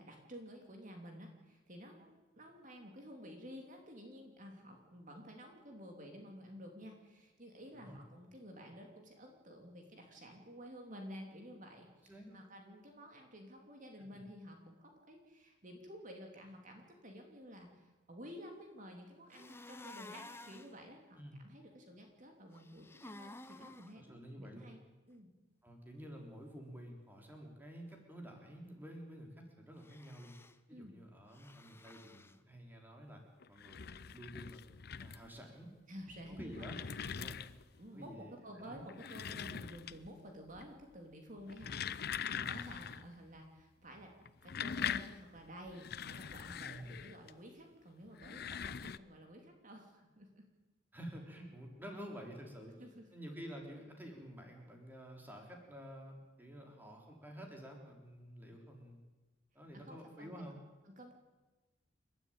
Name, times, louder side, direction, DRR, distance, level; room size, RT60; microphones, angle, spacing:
voice 1, 0.0-2.1 2.4-24.8 25.1-25.3 30.7-31.0 35.9-37.0 37.8-44.1 44.4-50.5 52.8-53.1 59.7-60.4 60.9-61.2, equal, 40° right, 2 dB, 3.0 m, -52 dB
voice 2, 12.0-12.4 21.2-21.4 23.9-24.7 25.6-30.3 30.7-33.2 33.5-34.6 35.0-35.7 36.3-37.4 37.9-38.8 42.4-42.6 46.6-47.0 50.9-52.8 53.1-59.0 59.5-60.6, equal, 10° right, 1 dB, 3.9 m, -50 dB
sound 1, 19.3-20.7 22.5-23.9 29.8-30.6 31.3-32.4, left 2 dB, 10° left, 0.9 m, -53 dB
sound 2, 33.4-35.4 36.1-37.8 38.8-40.2 40.5-41.0 41.4-43.1 43.4-43.5 44.2-47.3 48.1-49.0, left 7 dB, 55° left, 0.7 m, -42 dB
29.5 x 12.5 x 9.0 m, 1.2 s
head